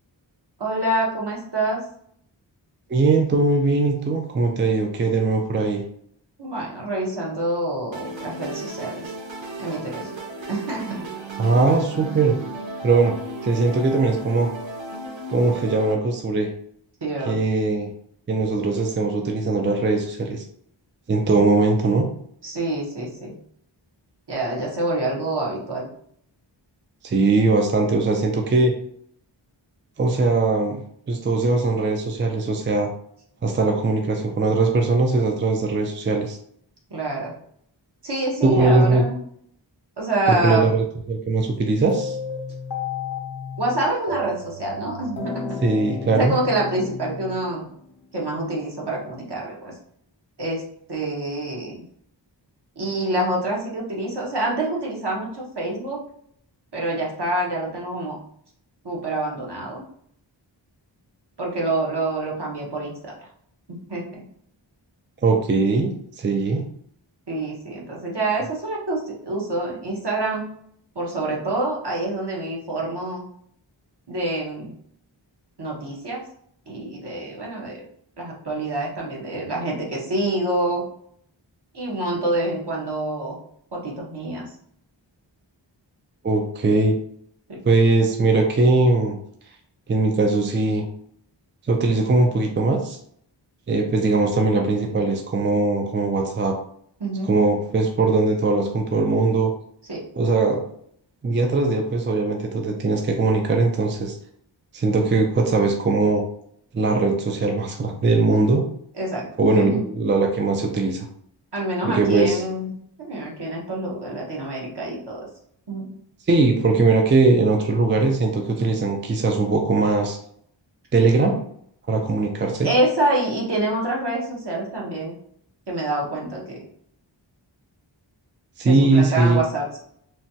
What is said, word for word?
Hola, ¿cómo estás? Bien, todo muy bien. ¿Y tú? ¿Cómo te ha ido? ¿Qué hay de nuevo por ahí? Bueno, revisando las redes sociales en mi teléfono. Ah, súper. Pero bueno, te siento que también es como, como que ya me acostumbré Sí, ¿verdad? que, que nosotros estemos utilizando las redes sociales en todo momento, ¿no? Sí, sí, sí. Ya, ya se volvió algo habitual. Sí, bastante. O sea, siento que, o sea, pues todo se basa en redes sociales. O sea, hasta la comunicación con otras personas es a través de redes sociales. Claro. Sí, ¿Tú sí, cuál es la ahora. red, O ¿tú cuál es la sea, red social que más utilizas? WhatsApp es una red social, ¿no? Sí, Esa es como que claro. la principal que uno, que más utilizo para comunicarme, pues. Este, y las otras sí que utilizo. O sea, antes utilizaba mucho Facebook, pero ya está, ya lo tengo como súper abandonado, porque lo, lo, lo cambié por Instagram. Ok, sí. Sí, sí, entonces ya esas son las que usi- uso. Instagram, por sobre todo, ahí es donde me informo de noticias y de, bueno, de las actualidades también de la gente que sigo y monto de vez en cuando fotitos mías. Ok. Sí. Pues mira que, que en mi caso sí se utiliza como un poquito más. Eh, pues digamos también la principal es como, como WhatsApp. Es Ujú. como pues por donde tú hablas con todo el mundo. Sí, O sea, día tras día pues obviamente tú te tienes que comunicar. Entonces siento que WhatsApp es como la red social más grande del mundo. exacto. O bueno, la, la que más se utiliza. Al menos Porque aquí pues en, aquí en estos lugares, en Latinoamérica y todo eso. Ujú. sí, porque mira que en otros lugares siento que utilizan quizás un poco más Telegram para comunicarse. Esa y, y tienen otras redes sociales también que me he dado cuenta que, que Sí, suplantan a sí, WhatsApp.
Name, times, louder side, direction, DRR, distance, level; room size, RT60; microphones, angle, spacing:
voice 1, 0.6-1.8 6.4-9.1 9.6-10.1 10.5-11.1 17.0-17.4 22.4-23.3 24.3-25.9 36.9-37.4 38.0-39.2 40.0-40.7 43.6-45.5 46.1-47.6 48.1-49.7 50.4-51.8 52.8-56.0 56.7-58.2 58.8-59.8 61.4-63.3 63.7-64.2 67.3-70.5 70.9-73.2 74.1-74.7 75.6-76.2 76.7-77.8 78.2-80.8 81.7-83.4 83.7-84.6 87.5-87.6 97.0-97.3 99.9-100.0 108.9-109.8 111.5-112.7 113.0-115.3 115.7-115.9 122.6-125.1 125.7-126.6 128.7-129.8, right 2 dB, 60° right, -3 dB, 1.1 m, -26 dB
voice 2, 2.9-5.8 11.4-12.3 12.8-13.1 13.4-14.5 15.3-16.5 17.3-17.9 18.3-20.4 21.1-22.1 27.0-28.7 30.0-30.8 31.1-32.9 33.4-36.4 38.4-39.0 40.3-42.2 45.6-46.3 65.2-65.9 66.2-66.6 86.2-87.0 87.7-89.2 89.9-90.8 91.7-93.0 93.7-96.5 97.3-99.5 100.2-100.6 101.2-104.1 104.7-106.2 106.7-108.6 109.4-111.1 111.8-112.4 116.3-120.2 120.9-121.4 121.9-122.7 128.6-129.4, right 3 dB, 30° right, 3 dB, 0.3 m, -20 dB
sound 1, 7.9-15.9, right 2 dB, 80° right, 0.7 m, -34 dB
sound 2, 41.9-48.1, left 3 dB, 60° left, 0.7 m, -33 dB
3.2 x 2.2 x 2.7 m, 0.65 s
wide cardioid pair, 65°, 45 cm